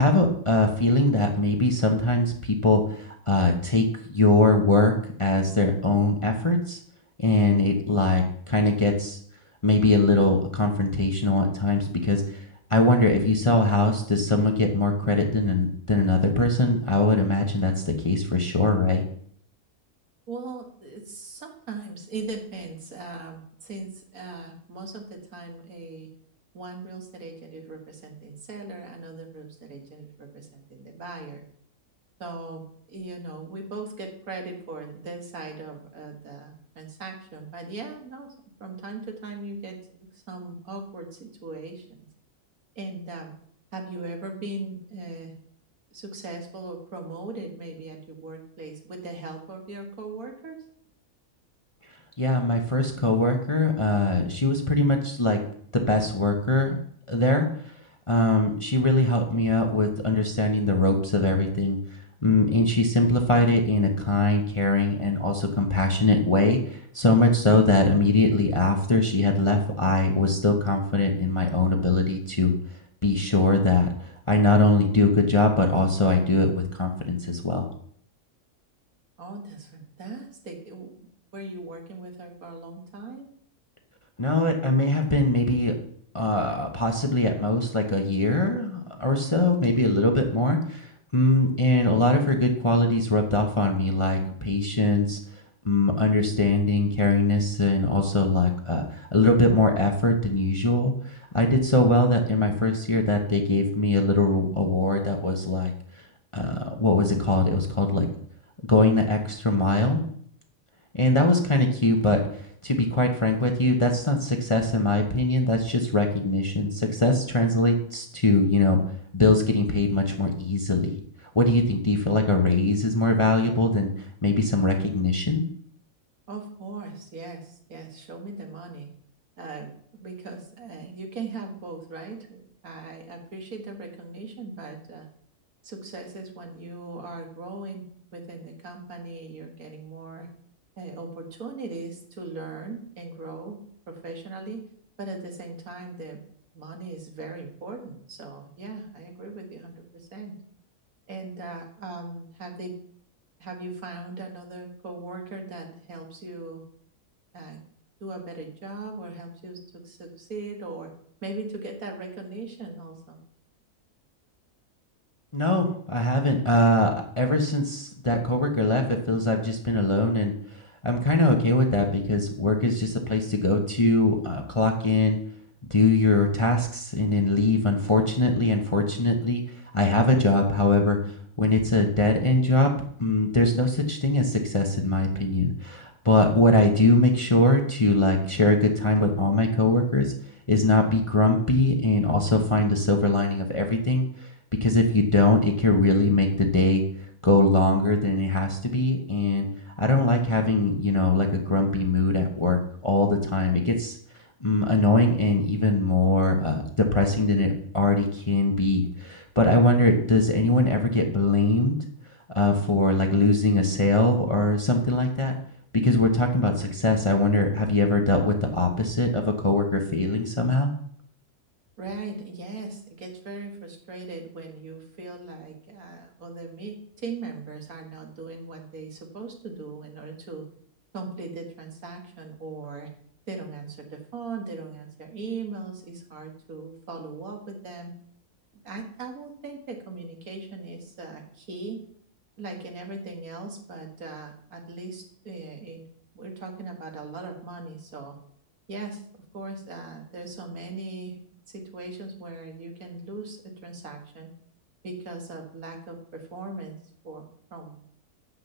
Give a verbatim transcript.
I have a, a feeling that maybe sometimes people uh, take your work as their own efforts, and it like kind of gets maybe a little confrontational at times because I wonder if you sell a house, does someone get more credit than an, than another person? I would imagine that's the case for sure, right? Well, it's sometimes it depends. Um, since uh, most of the time, a one real estate agent is representing seller, another real estate agent is representing the buyer. So you know, we both get credit for this side of uh, the transaction. But yeah, no, s- from time to time you get some awkward situations. And um, have you ever been uh, successful or promoted maybe at your workplace with the help of your coworkers? Yeah, my first coworker, uh, she was pretty much like the best worker there. Um, she really helped me out with understanding the ropes of everything. Mm, and she simplified it in a kind, caring, and also compassionate way. So much so that immediately after she had left, I was still confident in my own ability to be sure that I not only do a good job, but also I do it with confidence as well. Oh, that's fantastic. W- Were you working with her for a long time? No, it, it may have been maybe uh, possibly at most like a year or so, maybe a little bit more. Mm, and a lot of her good qualities rubbed off on me, like patience, mm, understanding, caringness, and also like uh, a little bit more effort than usual. I did so well that in my first year that they gave me a little award that was like, uh, what was it called? It was called like going the extra mile. And that was kind of cute, but to be quite frank with you, that's not success in my opinion. That's just recognition. Success translates to, you know, bills getting paid much more easily. What do you think? Do you feel like a raise is more valuable than maybe some recognition? Of course, yes, yes. Show me the money, uh, because uh, you can have both, right? I appreciate the recognition, but uh, success is when you are growing within the company, you're getting more uh, opportunities to learn and grow professionally, but at the same time, the money is very important. So, yeah, I agree with you one hundred percent. And uh, um, have they have you found another coworker that helps you uh, do a better job or helps you to succeed or maybe to get that recognition also? No, I haven't. Uh, ever since that coworker left, it feels I've just been alone, and I'm kind of okay with that because work is just a place to go to, uh, clock in, do your tasks, and then leave. Unfortunately, unfortunately, I have a job. However, when it's a dead end job, mm, there's no such thing as success, in my opinion. But what I do make sure to like share a good time with all my coworkers is not be grumpy and also find the silver lining of everything because if you don't, it can really make the day go longer than it has to be. And I don't like having, you know, like a grumpy mood at work all the time. It gets mm, annoying and even more uh, depressing than it already can be. But I wonder, does anyone ever get blamed uh, for like losing a sale or something like that? Because we're talking about success, I wonder, have you ever dealt with the opposite of a coworker failing somehow? Right. Yes. It gets very frustrated when you feel like uh, other me- team members are not doing what they're supposed to do in order to complete the transaction, or they don't answer the phone, they don't answer emails. It's hard to follow up with them. I, I will think the communication is uh, key, like in everything else, but uh, at least uh, it, we're talking about a lot of money. So, yes, of course, uh, there's so many situations where you can lose a transaction because of lack of performance for from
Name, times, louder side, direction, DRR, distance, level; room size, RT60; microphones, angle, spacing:
voice 1, 0.0-4.9 5.2-6.8 7.2-9.2 9.6-19.0 52.2-55.4 55.7-56.8 57.1-57.5 58.1-61.8 62.2-72.5 73.0-77.6 84.2-85.7 86.1-95.2 95.6-105.7 106.3-108.1 108.7-110.0 110.9-118.8 119.1-121.0 121.3-123.9 124.2-125.4 165.3-170.3 170.8-175.2 175.7-182.7 183.0-190.1 190.5-194.3 194.6-196.8 197.2-204.0 204.4-211.8 212.3-215.3 215.8-220.7, left 2 dB, 25° left, 2 dB, 0.8 m, -22 dB
voice 2, 20.3-26.1 26.5-31.4 32.2-38.3 38.6-41.9 42.8-43.3 43.7-45.4 45.9-50.6 79.2-81.1 81.3-83.3 126.3-128.9 129.4-135.1 135.6-137.8 138.1-140.3 140.8-144.7 145.0-146.2 146.5-150.3 151.1-152.7 153.4-156.6 157.3-157.6 158.0-160.9 161.2-163.2 221.8-230.5 230.9-232.9 233.3-237.9 238.6-241.8 242.4-245.8 246.2-248.2 248.7-249.0 249.3-251.2 251.5-254.3 254.8-256.8 257.0-257.9, right 3 dB, 70° right, 2 dB, 2.1 m, -39 dB
7.6 x 6.0 x 6.7 m, 0.62 s
omnidirectional pair, 1.6 m